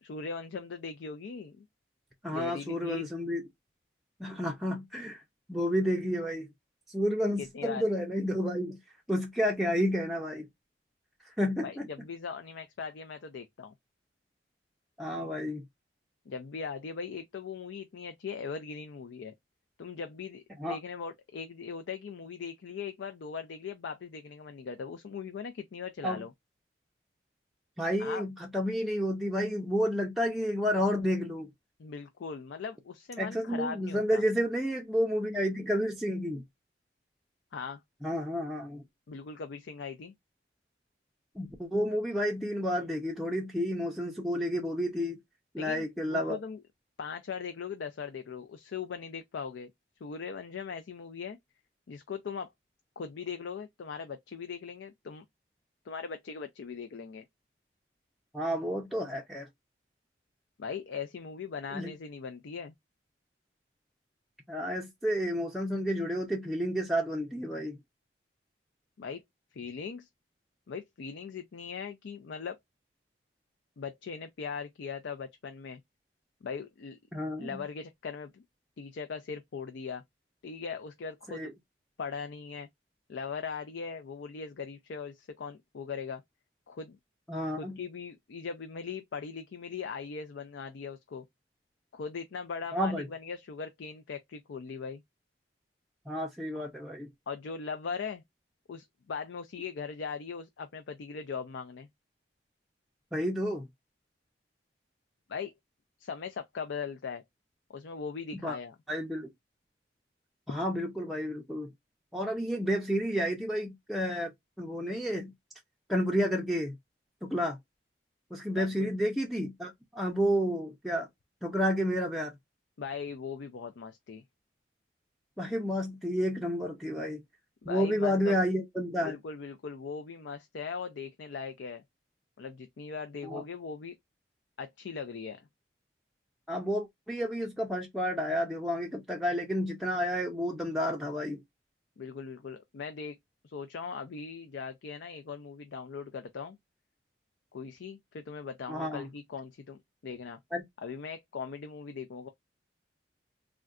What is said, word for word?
सूर्यवंशम तो देखी होगी। हाँ लेडी भी थी। सूर्यवंशम भी। वो भी देखी है भाई। कितनी सूर्यवंशम तो बार। रहना ही दो भाई। उसका क्या ही कहना भाई। भाई जब भी सोनी मैक्स पे आती है मैं तो देखता हूँ। हाँ भाई। जब भी आती है भाई, एक तो वो मूवी इतनी अच्छी है, एवरग्रीन मूवी है। तुम जब भी दे- हाँ देखने बहुत, एक ये होता है कि मूवी देख ली है एक बार दो बार देख लिया, वापस देखने का मन नहीं करता, उस मूवी को ना कितनी बार चला अब लो। भाई हाँ खत्म ही नहीं होती भाई, वो लगता है कि एक बार और देख लूं। बिल्कुल, मतलब उससे मन एक्शन खराब नहीं पसंद है, होता। जैसे नहीं एक वो मूवी आई थी कबीर सिंह की। हाँ हाँ हाँ हाँ। बिल्कुल, कबीर सिंह आई थी। वो मूवी भाई तीन बार देखी, थोड़ी थी इमोशंस को लेके वो भी थी। लेकिन लाइक लव। उसको तुम पांच बार देख लोगे, दस बार देख लो, उससे ऊपर नहीं देख पाओगे। सूर्यवंशम ऐसी मूवी है जिसको तुम अप, खुद भी देख लोगे, तुम्हारे बच्चे भी देख लेंगे, तुम तुम्हारे बच्चे के बच्चे भी देख लेंगे। हाँ वो तो है खैर। भाई ऐसी मूवी बनाने से नहीं बनती है। हाँ, इससे इमोशंस उनके जुड़े होते, फीलिंग के साथ बनती है भाई। भाई फीलिंग्स, भाई फीलिंग्स इतनी है कि मतलब बच्चे ने प्यार किया था बचपन में, भाई हाँ लवर के चक्कर में टीचर का सिर फोड़ दिया, ठीक है, उसके बाद खुद सही। पढ़ा नहीं है, लवर आ रही है वो बोली है इस गरीब से और इससे कौन वो करेगा, खुद खुद हाँ की भी जब मिली पढ़ी लिखी मिली, आई ए एस बना दिया उसको, खुद इतना बड़ा हाँ मालिक भाई। बन गया, शुगर केन फैक्ट्री खोल ली भाई। हाँ सही बात है भाई। और जो लवर है उस बाद में उसी के घर जा रही है उस अपने पति के लिए जॉब मांगने। वही तो। भाई समय सबका बदलता है, उसमें वो भी दिखाया। भाई बिल हाँ बिल्कुल भाई बिल्कुल। और अभी एक वेब सीरीज आई थी भाई, अ, वो नहीं है कनपुरिया करके, टुकला। उसकी वेब सीरीज कानपुर, देखी थी अ, अ, वो क्या, ठुकरा के मेरा प्यार। भाई वो भी बहुत मस्त थी। भाई मस्त थी, एक नंबर थी भाई। वो भाई भी मन बाद में तो, आई है बनता है। बिल्कुल बिल्कुल वो भी मस्त है और देखने लायक है, मतलब जितनी बार हाँ देखोगे वो भी अच्छी लग रही है। हाँ वो भी अभी उसका फर्स्ट पार्ट आया, देखो आगे कब तक आया, लेकिन जितना आया है वो दमदार था भाई। बिल्कुल बिल्कुल, मैं देख सोच रहा हूँ अभी जाके है ना एक और मूवी डाउनलोड करता हूँ कोई सी, फिर तुम्हें बताऊंगा कल हाँ की कौन सी तुम देखना। अभी मैं एक कॉमेडी मूवी देखूंगा।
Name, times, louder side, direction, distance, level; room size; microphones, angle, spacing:
voice 1, 0.0-1.7 2.3-3.1 7.4-7.8 11.6-13.7 16.3-19.3 19.8-26.3 28.0-28.2 31.8-34.2 37.5-37.8 39.1-40.1 45.6-46.6 47.0-49.7 50.0-51.4 51.9-52.5 53.0-55.2 55.9-57.3 60.6-62.7 69.0-69.2 69.5-70.1 70.7-72.6 73.8-75.8 76.4-77.0 77.4-78.4 78.8-80.0 80.4-81.5 82.0-82.7 83.1-86.2 86.7-87.0 87.5-91.2 91.9-95.0 97.3-98.2 98.7-101.9 105.3-105.5 106.0-107.2 107.7-108.7 110.5-110.6 118.6-118.9 122.8-124.2 127.6-128.4 129.0-131.8 132.4-134.0 134.6-135.5 142.0-143.2 143.4-146.6 147.5-150.4 150.8-152.3, left 5 dB, 85° left, 0.4 m, -39 dB
voice 2, 2.2-3.4 4.2-5.2 5.5-6.5 6.9-8.8 9.1-10.5 11.2-11.9 15.0-15.6 20.6-20.8 26.0-26.2 27.8-31.5 33.2-36.4 38.0-38.8 41.4-45.2 45.5-46.4 58.3-59.5 61.7-61.9 64.5-67.8 77.1-77.6 81.3-81.5 87.3-87.8 92.7-93.1 96.1-97.1 103.1-103.7 108.4-108.6 108.9-109.3 110.5-111.7 112.1-114.3 114.6-115.3 115.9-116.8 117.2-117.6 118.3-121.1 121.4-122.3 125.4-127.2 127.7-129.2 133.2-133.4 136.5-141.4 148.7-149.1 150.5-150.6, equal, ahead, 0.5 m, -30 dB
3.6 x 2.2 x 2.3 m
head